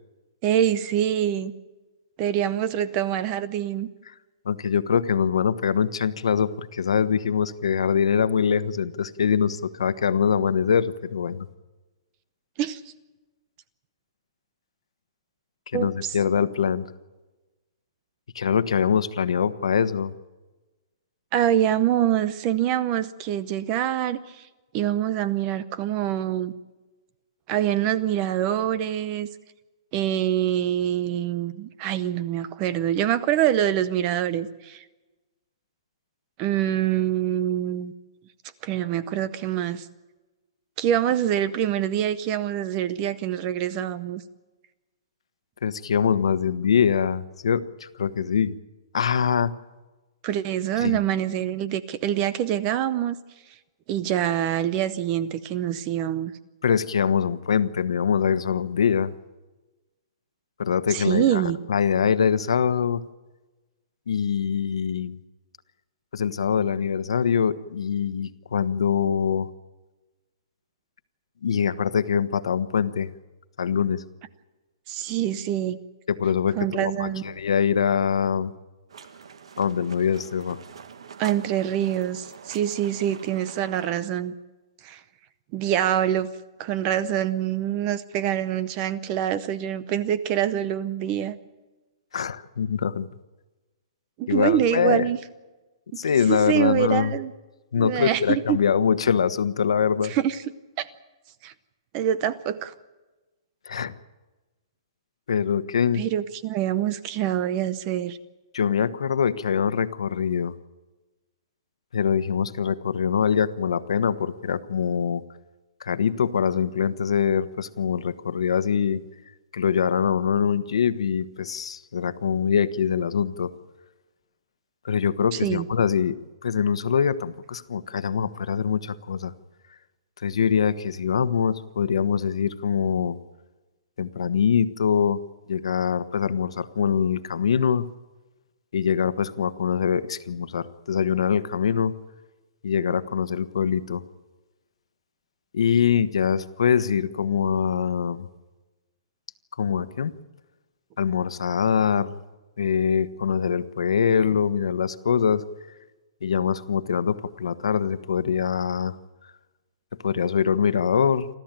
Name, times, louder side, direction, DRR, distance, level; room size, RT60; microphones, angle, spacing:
voice 1, 0.4-1.5 2.2-3.9 12.6-12.8 15.7-16.1 21.3-24.4 24.7-26.5 27.5-29.3 29.9-34.8 36.4-37.9 38.6-39.9 40.8-44.2 50.2-53.2 53.9-56.3 60.9-61.6 74.9-75.8 76.6-77.2 81.2-84.3 84.8-85.0 85.5-86.3 86.6-91.4 94.2-95.2 96.3-97.3 97.8-98.6 100.1-100.4 100.8-100.9 101.4-101.5 101.9-102.7 106.0-108.2 125.3-125.7, right 11 dB, 20° right, 15 dB, 0.7 m, -25 dB
voice 2, 4.4-11.5 15.7-16.9 18.3-20.1 45.6-48.5 48.9-49.5 50.8-51.0 56.6-59.1 60.6-61.4 61.7-63.0 64.1-65.2 66.1-69.5 71.4-73.1 73.6-74.0 76.1-78.5 79.6-80.6 92.1-93.1 94.3-95.1 96.0-97.2 97.7-100.1 103.7-103.9 105.3-106.0 108.5-110.5 111.9-115.2 115.8-119.0 119.5-123.5 124.8-126.1 126.4-129.3 130.2-133.2 134.0-135.2 135.5-137.9 138.7-141.9 142.6-144.0 145.5-148.3 149.6-150.1 151.0-152.2 152.6-155.4 156.2-158.9 160.0-161.3, left 7 dB, 90° left, 12 dB, 1.2 m, -23 dB
sound 1, 78.9-83.9, right 6 dB, 85° right, 1.8 m, -44 dB
28.5 x 13.0 x 9.1 m, 1.2 s
hypercardioid pair, 180°, 3 cm